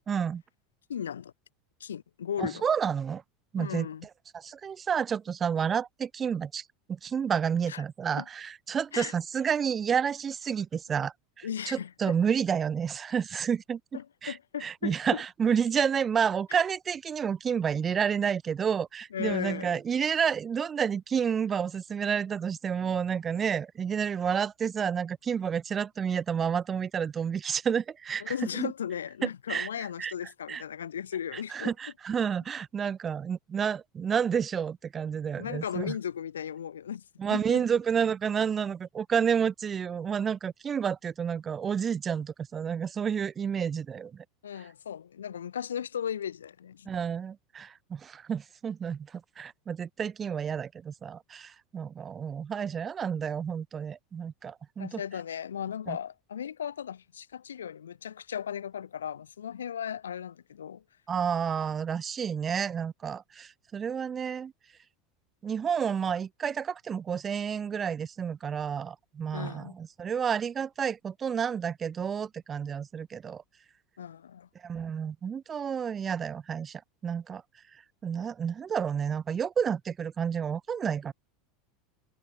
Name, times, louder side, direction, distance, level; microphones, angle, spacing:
voice 1, 0.1-0.4 2.4-3.2 3.5-3.9 4.3-6.6 6.9-13.8 14.2-14.4 14.6-28.7 29.2-29.7 30.0-30.1 30.5-30.6 31.3-35.9 37.2-44.2 46.9-55.0 55.9-56.0 61.1-64.5 65.4-73.4 74.6-77.4 78.0-81.1, right 7 dB, 25° right, 4.3 m, -30 dB
voice 2, 0.9-1.3 1.8-2.6 3.6-4.1 7.7-7.8 8.1-8.3 8.9-9.1 11.4-12.1 13.9-15.0 16.5-16.6 19.1-19.8 28.2-31.7 35.4-37.0 37.3-37.6 44.4-46.9 54.8-60.8 69.3-69.7 74.0-74.5, left 8 dB, 70° left, 5.6 m, -36 dB
figure-of-eight pair, 80°, 0 cm